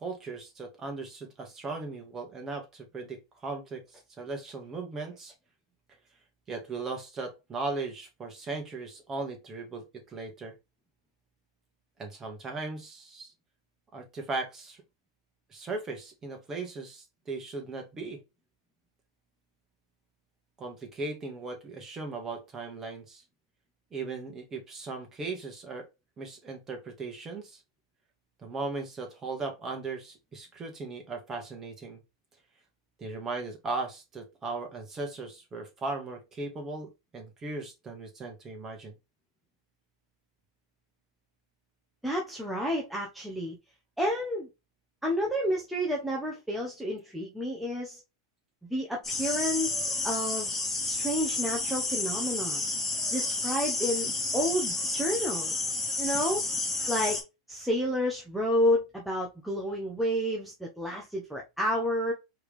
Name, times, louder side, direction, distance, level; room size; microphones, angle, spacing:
voice 1, 0.0-5.3 6.5-10.5 12.0-13.3 13.9-14.8 15.5-18.2 20.6-23.2 23.9-25.9 26.2-27.6 28.4-32.0 33.0-38.9, right 3 dB, 20° right, 1.8 m, -37 dB
voice 2, 42.0-43.5 44.0-44.5 45.0-48.0 48.7-50.5 50.8-52.6 53.1-55.5 56.0-56.4 56.9-62.1, equal, ahead, 0.9 m, -30 dB
sound 1, 49.0-57.2, left 2 dB, 15° left, 1.9 m, -31 dB
4.6 x 3.5 x 3.2 m
supercardioid pair, 135°, 2 cm